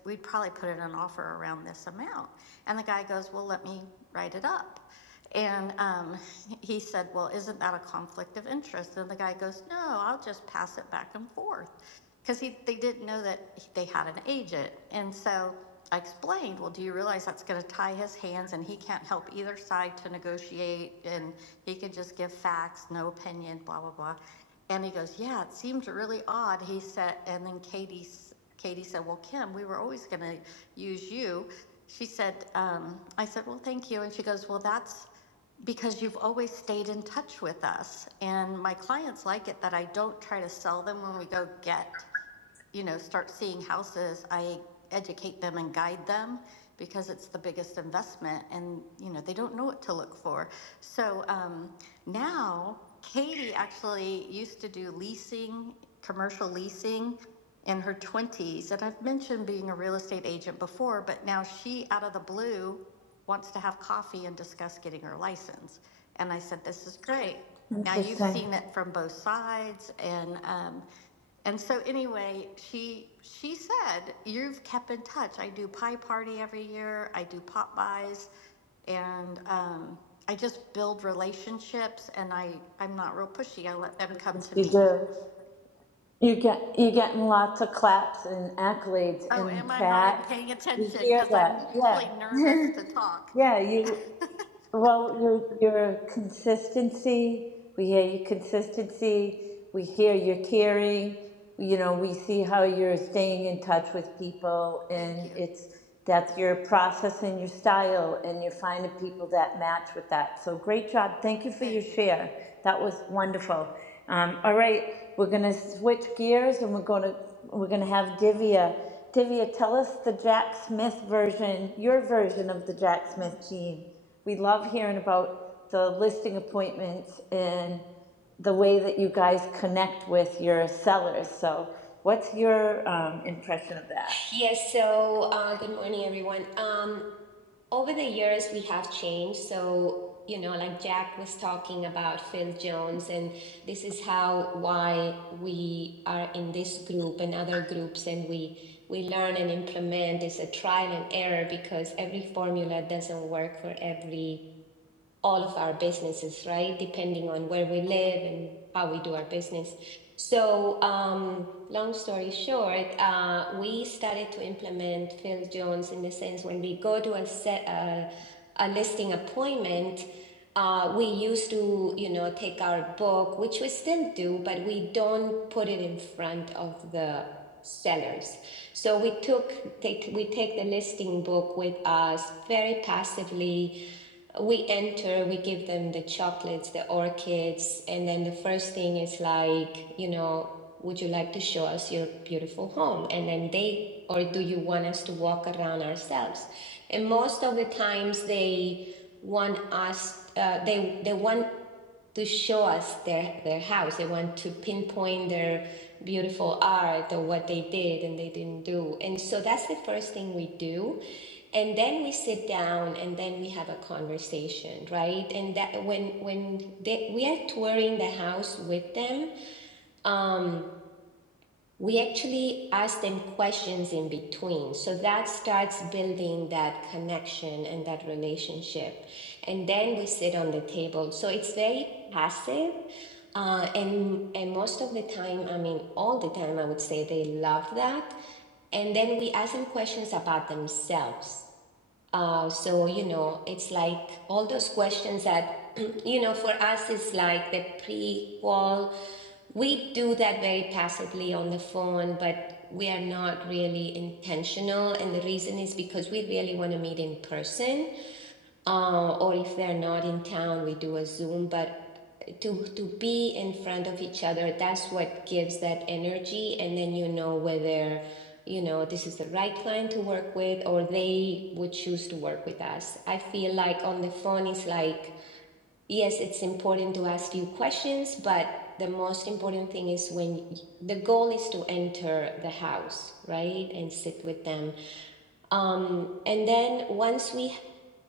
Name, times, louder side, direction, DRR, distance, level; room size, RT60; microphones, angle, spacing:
voice 1, 0.0-12.0 12.2-15.5 15.9-24.4 24.7-28.2 28.6-31.6 31.9-35.0 35.6-41.9 42.7-44.6 44.9-52.7 53.0-55.8 56.0-57.2 57.7-62.8 63.3-67.4 67.8-71.0 71.4-78.5 78.9-80.0 80.3-84.9 89.3-93.2 93.8-94.0 94.4-94.5 105.0-105.5 111.6-112.0, left 6 dB, 50° left, 16 dB, 0.5 m, -34 dB
voice 2, 67.7-68.4 84.6-85.0 86.2-90.2 90.8-92.0 92.3-92.7 93.3-94.0 94.7-97.4 97.8-99.4 99.7-101.1 101.6-105.5 106.1-112.3 112.6-117.2 117.5-118.8 119.1-123.8 124.3-125.3 125.7-127.0 127.3-127.8 128.4-131.7 132.0-134.2 147.5-147.6, left 1 dB, 10° left, 9 dB, 0.7 m, -26 dB
voice 3, 134.0-137.0 137.7-139.9 140.3-154.4 155.2-177.2 177.6-190.5 190.8-193.8 194.1-201.5 202.1-219.8 220.0-220.7 221.8-238.4 238.7-241.4 242.1-245.5 245.8-252.4 252.7-258.3 258.6-261.7 262.4-275.4 275.9-278.5 278.8-280.4 280.8-285.1 285.5-287.6, right 2 dB, 25° right, 6 dB, 1.2 m, -30 dB
21.0 x 10.0 x 6.5 m, 1.4 s
head